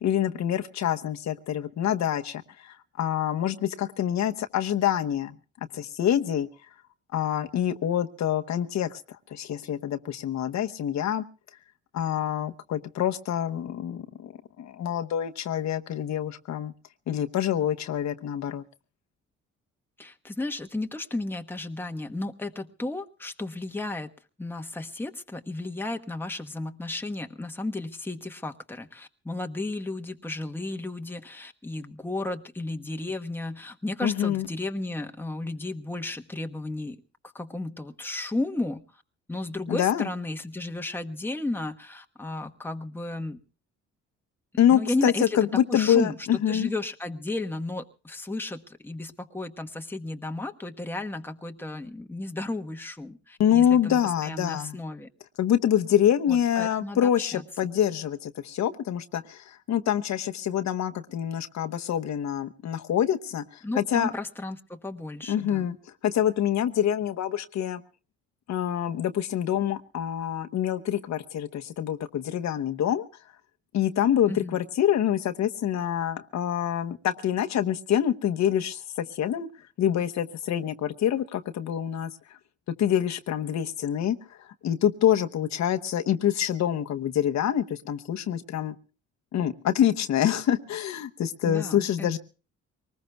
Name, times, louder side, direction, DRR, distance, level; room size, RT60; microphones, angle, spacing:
voice 1, 0.0-5.3 5.7-6.5 7.1-11.2 11.9-14.3 14.6-16.7 17.1-18.6 34.0-34.5 39.7-40.1 44.6-46.7 53.4-54.8 55.4-64.1 65.3-65.8 66.0-67.8 68.5-73.1 73.7-79.5 79.8-82.1 82.8-84.2 84.6-88.7 89.3-92.2, left 10 dB, 65° left, 7 dB, 1.0 m, -26 dB
voice 2, 20.0-24.1 24.4-37.0 37.2-39.0 39.3-43.4 44.7-45.4 45.7-55.1 56.3-57.4 63.6-65.8 74.3-74.6 91.4-92.1, left 2 dB, 5° left, 5 dB, 1.1 m, -33 dB
24.0 x 20.0 x 2.3 m, 0.34 s
cardioid pair, 90°, 30 cm